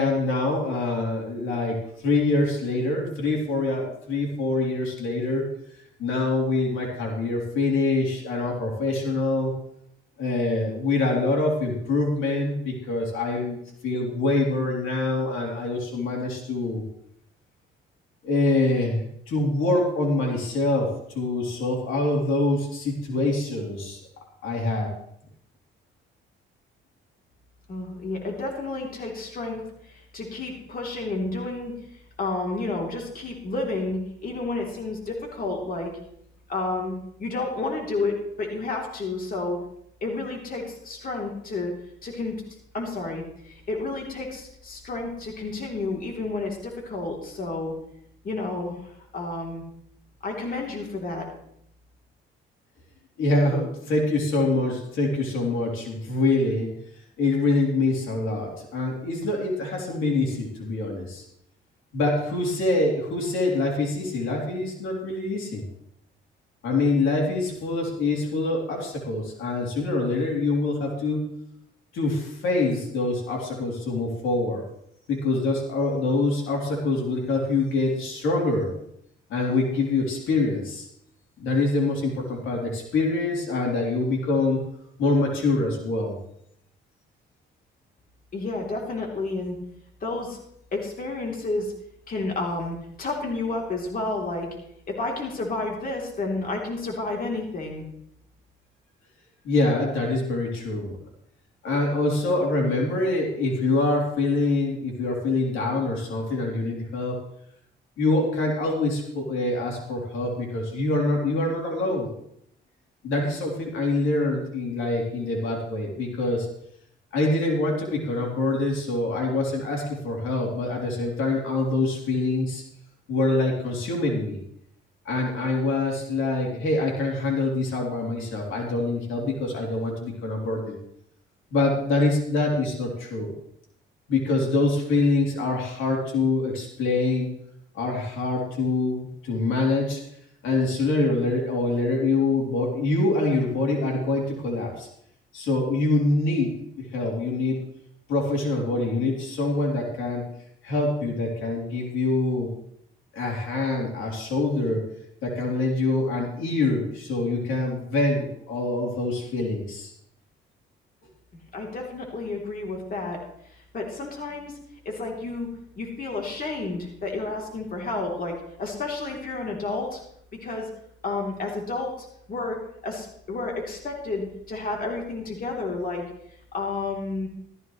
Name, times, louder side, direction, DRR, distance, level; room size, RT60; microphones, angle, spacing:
voice 1, 0.0-5.4 6.0-9.5 10.2-13.6 13.8-16.8 18.2-24.0 24.4-24.9 53.2-56.7 57.2-61.2 61.9-65.6 66.6-71.3 71.9-74.6 75.1-78.7 79.3-80.9 81.4-84.7 85.0-86.1 99.4-101.0 101.6-107.2 108.0-112.1 113.0-116.5 117.1-122.6 123.1-124.4 125.0-130.8 131.5-133.3 134.1-137.3 137.7-140.0 140.4-144.9 145.3-147.6 148.1-150.3 150.6-152.5 153.1-154.8 155.2-159.9, left 2 dB, 85° left, -1 dB, 3.4 m, -25 dB
voice 2, 27.7-31.8 32.2-35.9 36.5-36.9 37.2-39.6 40.0-41.7 42.0-42.4 42.7-47.7 48.2-49.6 50.2-51.3 88.3-89.6 90.0-90.4 90.7-91.7 92.1-94.5 94.9-97.8 161.3-163.2 163.5-164.6 164.8-170.0 170.3-170.7 171.0-176.0 176.5-177.3, left 3 dB, 45° left, -1 dB, 3.3 m, -31 dB
14.5 x 14.0 x 3.2 m, 0.72 s
cardioid pair, 90°, 20 cm